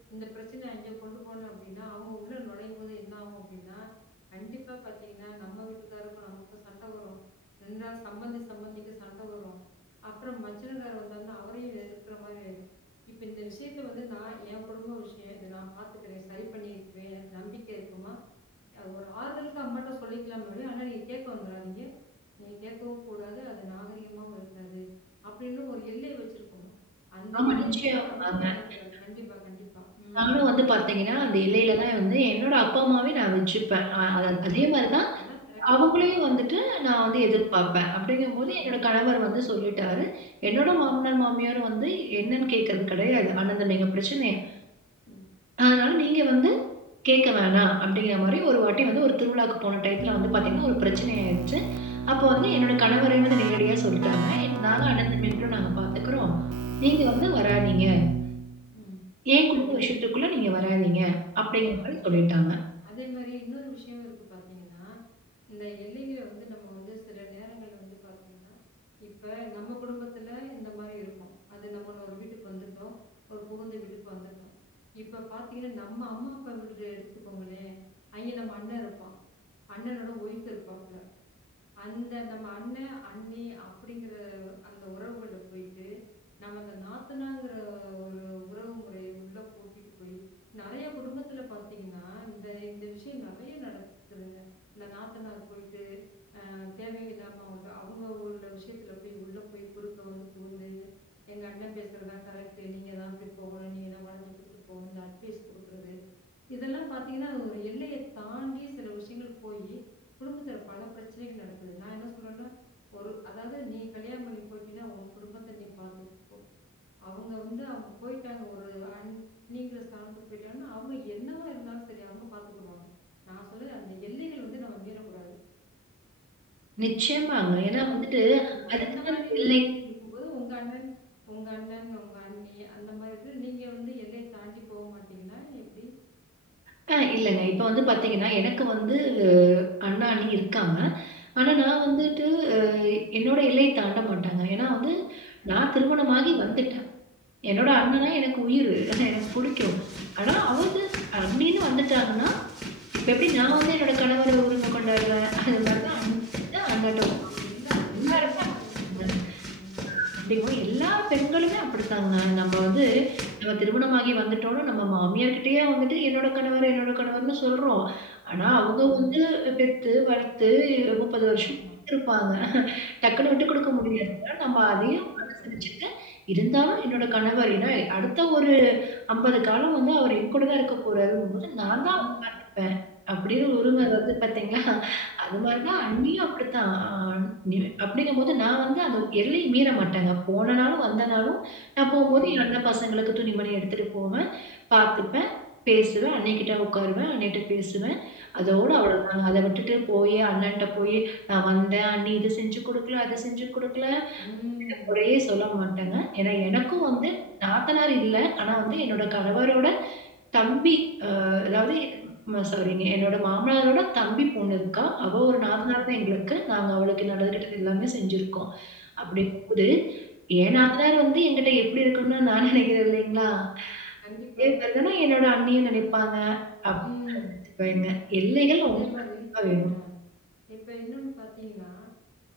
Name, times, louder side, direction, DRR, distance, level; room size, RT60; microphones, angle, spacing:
voice 1, 0.1-3.9 4.3-7.2 7.6-9.6 10.0-12.7 13.1-18.2 18.7-21.9 22.4-24.9 25.2-26.7 27.1-30.5 34.3-36.4 38.5-38.8 40.7-41.0 45.1-45.3 52.3-52.6 54.9-55.2 57.0-57.2 58.7-59.0 59.5-59.8 61.7-62.1 62.8-65.0 65.5-68.6 69.0-72.9 73.3-74.5 74.9-77.8 78.1-79.1 79.7-81.0 81.8-86.0 86.4-90.2 90.5-93.8 94.1-94.4 94.7-96.0 96.3-100.9 101.3-106.0 106.5-109.8 110.2-112.5 112.9-116.4 117.0-122.9 123.3-125.4 127.8-128.1 128.5-129.5 129.8-130.9 131.3-135.9 141.9-142.1 145.4-145.6 146.2-146.4 147.8-148.1 149.8-151.3 153.4-153.7 155.7-156.3 157.0-160.0 163.2-163.3 168.8-169.1 171.4-171.8 173.7-174.2 175.1-175.7 181.9-182.4 183.8-184.0 185.4-186.3 192.1-192.5 198.8-199.0 204.2-205.0 206.8-207.3 215.6-215.9 219.2-219.4 224.0-224.6 226.7-227.4 228.6-229.3 229.6-229.9 230.5-231.9, left 1 dB, 60° left, -3 dB, 2.7 m, -41 dB
voice 2, 27.3-28.5 30.1-35.2 35.6-44.4 45.6-46.6 47.0-56.4 56.8-58.1 59.3-62.6 126.8-129.7 136.9-146.8 147.4-149.8 150.2-152.4 152.9-156.1 156.5-157.3 157.9-158.4 158.9-159.2 159.9-171.5 171.9-182.0 182.6-182.7 183.1-195.3 195.7-204.2 204.9-207.2 207.4-210.1 210.3-223.9 224.4-226.8 227.6-228.8 229.3-229.7, right 1 dB, 40° right, -2 dB, 2.1 m, -24 dB
Keyboard (musical), 50.0-58.7, right 6 dB, 85° right, 0.5 m, -29 dB
sound 1, 148.8-163.3, right 1 dB, ahead, 2.8 m, -36 dB
9.9 x 8.0 x 4.5 m, 0.90 s
head